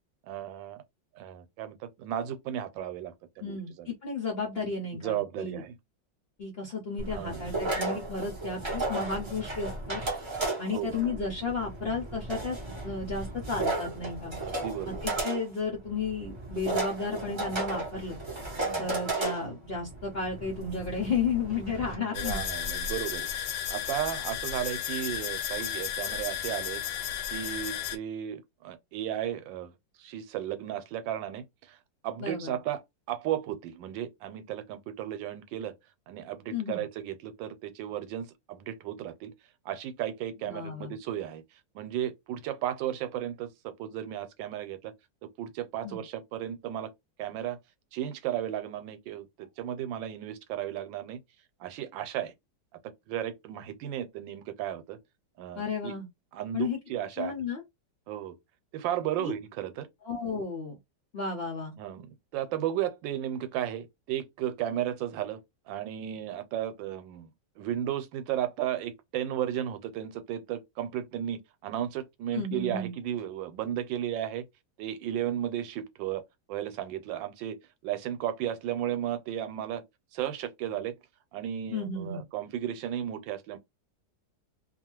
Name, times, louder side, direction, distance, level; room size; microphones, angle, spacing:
voice 1, 0.2-0.8 1.2-3.9 4.9-5.8 7.1-7.4 10.6-10.9 14.4-15.1 18.6-18.9 21.8-23.3 23.7-26.8 27.3-29.7 30.0-31.8 32.0-32.8 33.1-35.7 36.1-39.3 39.6-41.4 41.7-44.9 45.2-46.9 47.2-47.6 47.9-51.2 51.6-52.3 53.1-55.0 55.4-55.9 56.3-57.3 58.1-58.4 58.7-59.9 61.8-65.4 65.7-67.3 67.6-74.4 74.8-76.2 76.5-77.6 77.8-79.8 80.1-80.9 81.3-83.6, right 11 dB, 90° right, 1.3 m, -34 dB
voice 2, 3.4-5.6 6.4-10.0 10.6-14.4 15.0-18.2 18.8-22.4 32.2-32.6 36.5-36.8 40.4-40.9 45.8-46.0 55.5-56.1 56.5-56.8 57.2-57.6 59.2-59.3 60.0-60.7 61.1-61.7 72.3-72.9 81.7-82.2, left 4 dB, 60° left, 0.6 m, -33 dB
sound 1, 7.0-22.0, right 2 dB, 45° right, 0.3 m, -34 dB
sound 2, 22.1-28.0, left 9 dB, 90° left, 1.3 m, -33 dB
2.8 x 2.3 x 2.9 m
omnidirectional pair, 2.0 m